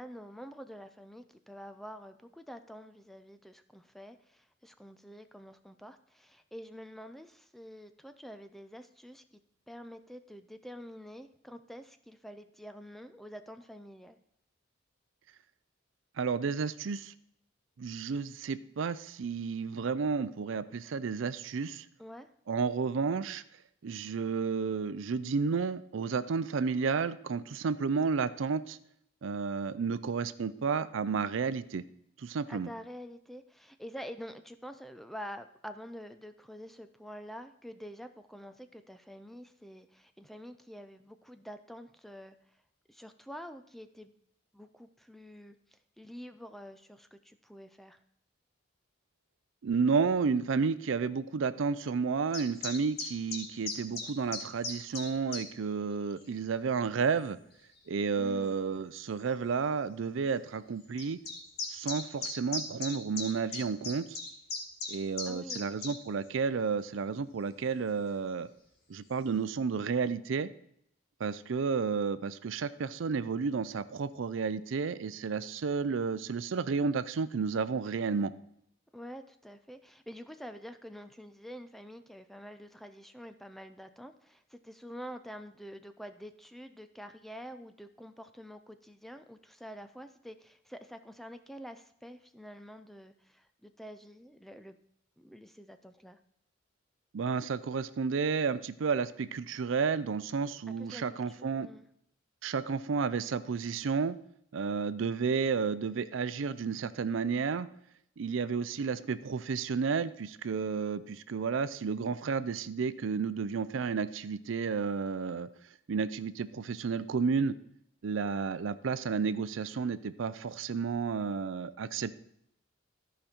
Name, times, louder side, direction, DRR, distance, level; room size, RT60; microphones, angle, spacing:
voice 1, 0.0-9.2 9.7-14.2 22.0-22.3 32.5-42.4 42.9-44.1 44.5-48.0 58.1-58.6 65.3-65.7 78.9-94.8 95.2-96.2 100.8-101.9, equal, ahead, 9 dB, 0.4 m, -47 dB
voice 2, 16.2-17.1 17.8-21.8 22.5-23.4 23.8-28.8 29.2-31.8 32.2-32.7 49.6-57.4 57.9-61.2 61.7-64.2 64.9-68.5 68.9-70.5 71.2-78.3 97.1-101.7 102.4-104.2 104.5-107.7 108.2-115.5 115.9-117.6 118.0-122.2, right 5 dB, 70° right, 15 dB, 0.4 m, -31 dB
sound 1, 52.3-55.4 56.2-56.3 57.2-57.3 58.5-58.6 58.9-59.0 59.2-59.3 61.0-66.0, left 3 dB, 50° left, 1.6 m, -37 dB
13.0 x 5.1 x 4.3 m, 0.72 s
head